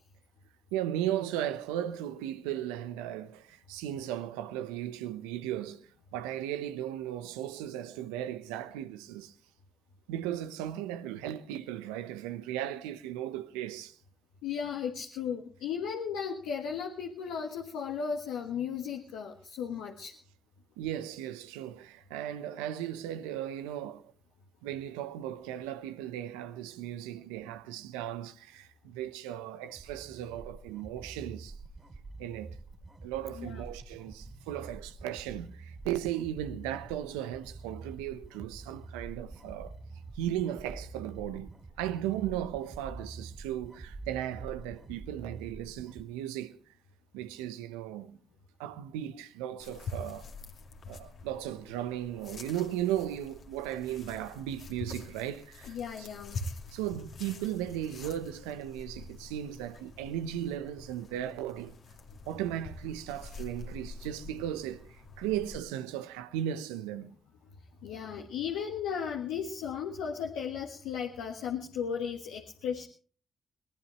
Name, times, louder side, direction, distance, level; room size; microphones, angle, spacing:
voice 1, 0.7-9.3 10.1-14.0 20.8-24.1 24.6-31.6 32.2-32.6 33.0-39.8 40.1-41.5 41.8-46.6 47.1-48.2 48.6-50.3 50.9-56.1 56.7-61.8 62.3-67.1, right 11 dB, 85° right, 0.9 m, -36 dB
voice 2, 14.4-20.1 33.4-33.6 55.7-56.4 67.8-72.9, left 7 dB, 80° left, 1.5 m, -35 dB
sound 1, 29.6-46.0, right 3 dB, 30° right, 3.4 m, -46 dB
sound 2, 49.6-65.6, left 2 dB, 60° left, 2.5 m, -45 dB
22.0 x 18.5 x 3.1 m
hypercardioid pair, 45°, 0 cm